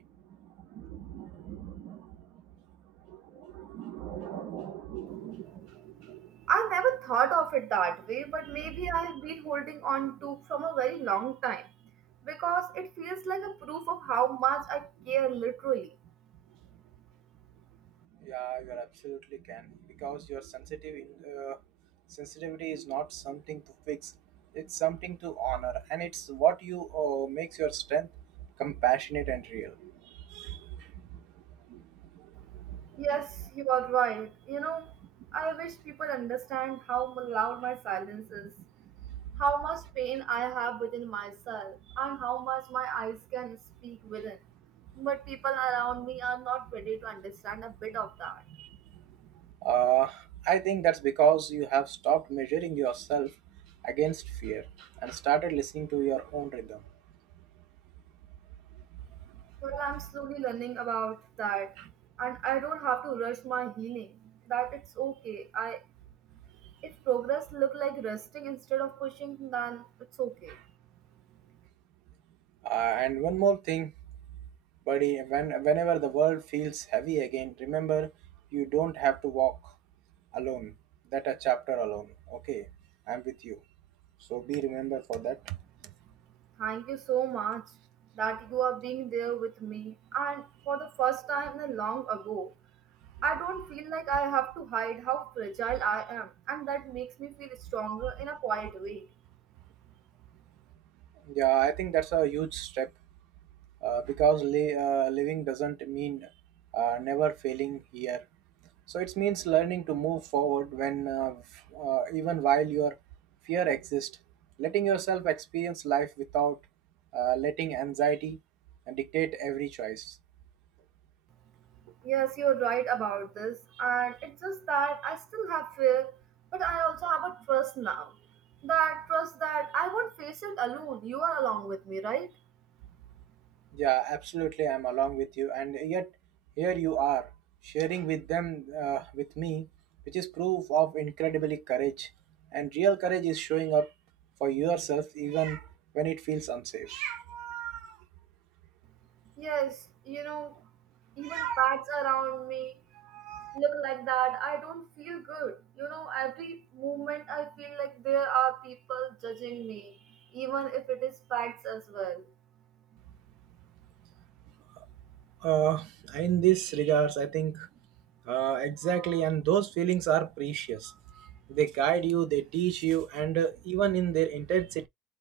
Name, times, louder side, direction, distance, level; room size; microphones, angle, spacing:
voice 1, 0.6-2.2 3.1-6.2 18.2-19.7 20.0-21.6 22.2-23.6 23.9-24.1 24.5-28.1 28.6-29.9 30.3-30.9 31.7-31.8 32.7-32.8 48.6-48.7 49.6-53.3 53.8-56.8 72.6-73.9 74.9-78.1 78.5-79.6 80.3-80.7 81.1-82.7 83.1-83.6 84.3-85.6 101.3-102.9 103.8-106.3 106.7-108.2 108.9-111.4 111.7-113.0 113.5-114.1 114.6-116.6 117.1-118.4 118.9-120.2 133.7-136.1 136.6-137.3 137.6-139.7 140.1-142.1 142.5-143.9 144.4-145.7 145.9-148.0 151.2-151.6 153.0-153.6 165.4-167.7 168.3-170.9 171.5-174.9, right 10 dB, 70° right, 1.3 m, -29 dB
voice 2, 6.5-11.7 12.2-16.0 33.0-34.9 35.3-38.5 39.3-44.4 45.0-48.4 59.6-61.7 62.2-65.8 66.8-69.9 70.2-70.6 86.6-87.7 88.1-92.5 93.2-99.1 122.0-126.1 126.5-128.2 128.6-132.3 149.4-150.6 151.2-152.8 153.5-162.2 170.8-171.3, right 9 dB, 45° right, 1.5 m, -32 dB
3.8 x 3.2 x 3.6 m
cardioid pair, 145°, 0 cm